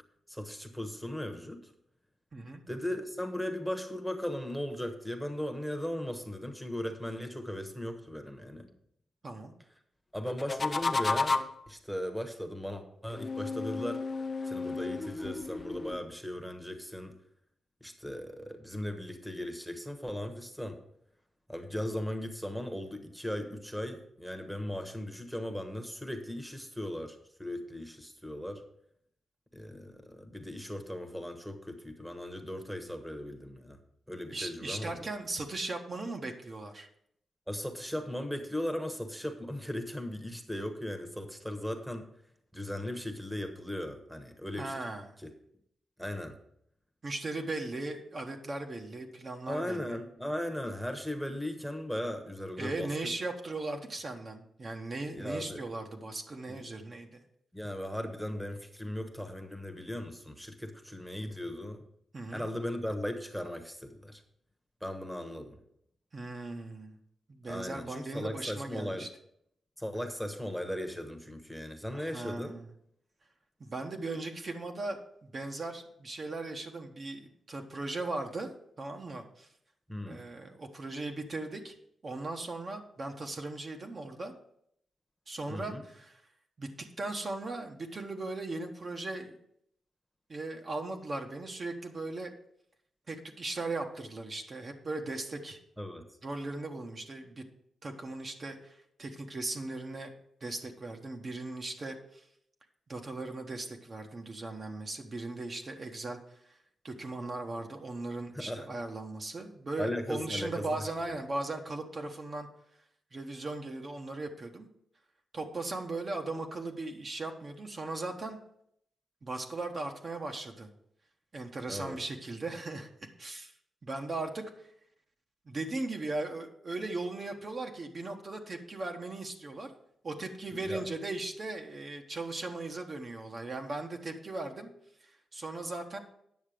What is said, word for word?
satışçı pozisyonu mevcut. Hı hı. Dedi sen buraya bir başvur bakalım ne olacak diye. Ben de neden olmasın dedim. Çünkü öğretmenliğe çok hevesim yoktu benim yani. Tamam. Abi ben başvurdum buraya. İşte başladım bana. İlk başta dediler seni burada eğiteceğiz. Sen burada bayağı bir şey öğreneceksin. İşte bizimle birlikte gelişeceksin falan fistan. Abi gel zaman git zaman oldu iki ay üç ay. Yani benim maaşım düşük ama benden sürekli iş istiyorlar. Sürekli iş istiyorlar. Ee, bir de iş ortamı falan çok kötüydü. Ben ancak dört ay sabredebildim ya. Öyle bir İş, tecrübem iş oldu. derken satış yapmanı mı bekliyorlar? Ya satış yapmamı bekliyorlar ama satış yapmam gereken bir iş de yok yani. Satışlar zaten düzenli bir şekilde yapılıyor. Hani öyle bir Ha. şey ki. Aynen. Müşteri belli, adetler belli, planlar belli. Aynen. Aynen. Her şey belliyken bayağı üzerinde E ne baskı. iş yaptırıyorlardı ki senden? Yani ne ne Ya abi, istiyorlardı? Baskı ne üzerineydi? ya ve harbiden benim fikrim yok tahminim ne biliyor musun? Şirket küçülmeye gidiyordu. Hı hı. Herhalde beni darlayıp çıkarmak istediler. Ben bunu anladım. Hmm. Benzer Aynen. ba- Çünkü benim de salak başıma saçma olay, gelmişti. salak saçma olaylar yaşadım çünkü yani. Sen ne Ha. yaşadın? Ben de bir önceki firmada benzer bir şeyler yaşadım. Bir ta- proje vardı, tamam mı? Hmm. Ee, o projeyi bitirdik. Ondan sonra ben tasarımcıydım orada. Hı Sonra hı. bittikten sonra bir türlü böyle yeni proje e, almadılar beni. Sürekli böyle tek tük işler yaptırdılar işte. Hep böyle destek Evet. rollerinde bulundum. İşte bir takımın işte teknik resimlerine destek verdim. Birinin işte datalarına destek verdim, düzenlenmesi. Birinde işte Excel dokümanlar vardı, onların işte ayarlanması. Böyle onun Alakasız dışında alakasız. bazen aynen bazen kalıp tarafından revizyon geliyordu, onları yapıyordum. Toplasam böyle adam akıllı bir iş yapmıyordum. Sonra zaten baskılar da artmaya başladı. Enteresan bir Evet. şekilde. Ben de artık dediğin gibi ya ö- öyle yolunu yapıyorlar ki bir noktada tepki vermeni istiyorlar. O tepkiyi Ya verince de işte e, çalışamayıza dönüyor olay. Yani ben de tepki verdim. Sonra zaten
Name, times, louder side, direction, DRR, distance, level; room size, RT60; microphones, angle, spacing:
voice 1, 0.3-1.7 2.7-8.7 10.1-11.4 11.7-14.0 14.4-17.1 17.8-20.8 21.5-28.6 29.5-33.8 34.1-35.1 37.5-42.1 42.5-44.8 45.2-45.3 46.0-46.4 49.5-52.9 55.1-55.6 56.5-56.6 57.5-61.8 62.3-64.2 64.8-65.6 67.5-69.1 69.8-72.6 79.9-80.2 85.5-85.8 95.8-96.1 108.3-108.7 109.8-110.9 121.7-122.0 130.5-130.8, left 1 dB, ahead, 6 dB, 1.2 m, -37 dB
voice 2, 2.3-2.6 9.2-9.5 34.3-36.9 44.5-45.2 47.0-50.0 52.6-57.2 62.1-62.5 66.1-67.0 67.3-69.1 71.9-72.7 73.6-79.5 80.0-81.7 82.0-84.3 85.3-86.2 86.6-86.7 87.0-89.3 90.3-92.3 93.1-95.6 96.2-97.4 97.8-100.1 100.4-102.2 102.9-106.6 106.8-112.5 113.1-114.7 115.3-118.4 119.2-120.7 121.3-122.9 123.2-123.5 123.8-124.7 125.5-129.7 130.0-134.7 135.0-136.0, right 2 dB, 40° right, 3 dB, 1.1 m, -38 dB
sound 1, 10.3-11.7 13.1-16.0, left 3 dB, 35° left, 0.6 m, -32 dB
9.4 x 6.5 x 5.0 m, 0.73 s
cardioid pair, 85°, 0 cm